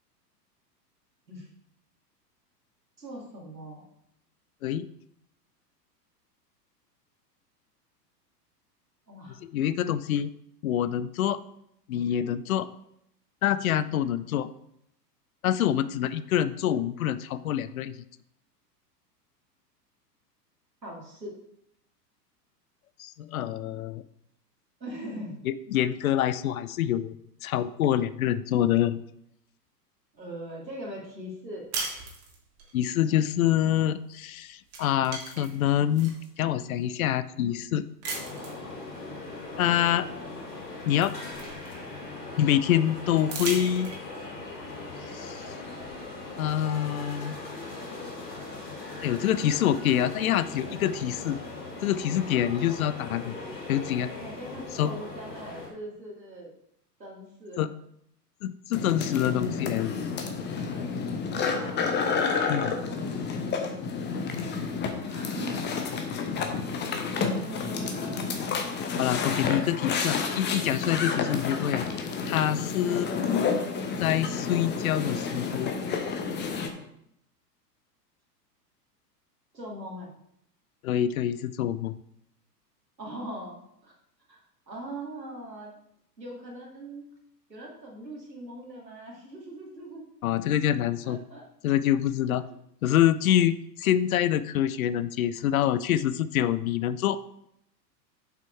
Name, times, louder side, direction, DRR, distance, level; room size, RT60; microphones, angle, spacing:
voice 1, 3.0-3.9 9.1-9.4 20.8-21.4 24.8-25.3 30.1-31.7 54.1-56.5 57.0-57.7 60.5-61.8 62.6-63.5 65.0-65.6 67.2-68.3 72.8-73.1 79.5-80.1 83.0-84.0 84.3-84.4 84.7-85.7 86.2-87.0 87.5-90.1 91.0-91.4 92.3-92.6, right 1 dB, 90° right, -1 dB, 2.4 m, -41 dB
voice 2, 9.5-10.3 10.6-11.4 11.9-12.7 13.4-14.5 15.4-18.0 23.0-24.0 25.5-27.1 27.4-29.0 32.7-37.9 39.6-40.1 40.8-41.1 42.4-43.9 45.1-45.4 46.4-47.4 49.0-51.4 51.8-53.4 53.7-54.1 54.8-54.9 57.6-57.7 58.4-59.9 62.5-62.7 69.0-71.8 72.3-73.0 74.0-75.8 80.8-82.0 90.2-91.2 91.6-92.4 92.8-97.2, left 11 dB, 60° left, 15 dB, 0.6 m, -26 dB
sound 1, 31.7-32.7 34.1-34.3 34.6-36.3 36.9-37.0 38.0-38.6 40.1-40.2 40.5-42.1 43.2-44.3, right 4 dB, 30° right, 2.4 m, -37 dB
sound 2, 38.0-55.7, left 3 dB, 75° left, 2.8 m, -40 dB
sound 3, 58.7-76.7, left 5 dB, 20° left, 1.0 m, -30 dB
7.3 x 5.8 x 4.5 m, 0.75 s
figure-of-eight pair, 95°, 49 cm